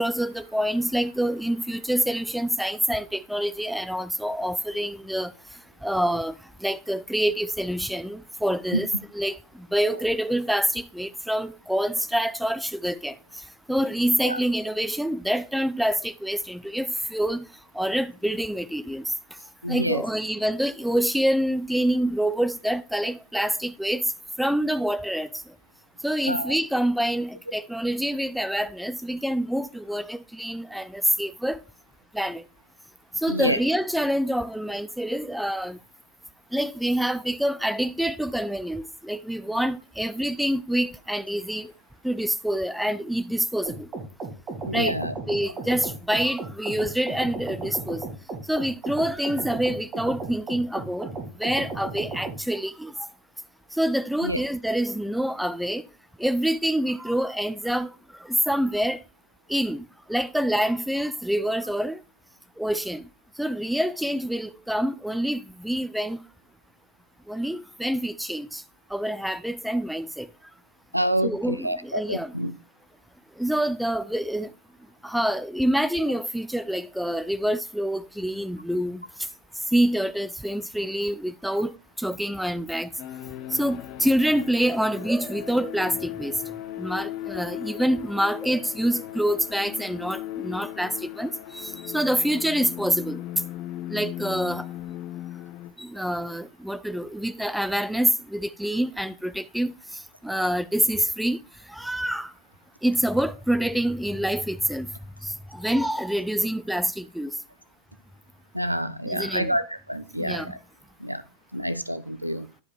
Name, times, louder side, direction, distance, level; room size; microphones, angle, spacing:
voice 1, 0.0-5.3 5.8-6.4 6.6-13.2 13.7-17.5 17.7-19.1 19.7-24.0 24.4-25.3 26.0-31.6 32.1-32.4 33.2-35.8 36.5-41.7 42.0-43.9 44.7-45.0 45.3-48.1 48.5-51.1 51.4-52.9 53.7-55.8 56.2-57.9 58.2-59.0 59.5-62.0 62.6-63.1 63.4-66.2 67.3-68.6 68.9-70.3 71.2-72.3 73.4-74.5 75.0-79.0 79.7-81.7 82.0-82.9 83.5-86.4 86.8-93.2 93.9-94.7 95.8-99.7 100.2-101.4 101.7-102.3 102.8-104.9 105.2-107.3 109.1-109.6 110.2-110.6, equal, ahead, 0.4 m, -26 dB
voice 2, 19.6-20.0 26.3-26.5 33.3-33.6 44.7-45.1 54.2-54.4 70.9-72.5 108.5-109.6 109.9-110.6 111.0-111.2 111.5-112.5, equal, 90° right, 0.4 m, -27 dB
sound 1, 43.7-52.4, right 3 dB, 25° right, 1.5 m, -35 dB
sound 2, 83.0-95.7, left 13 dB, 40° left, 0.6 m, -37 dB
9.4 x 4.9 x 3.4 m
figure-of-eight pair, 90°, 0 cm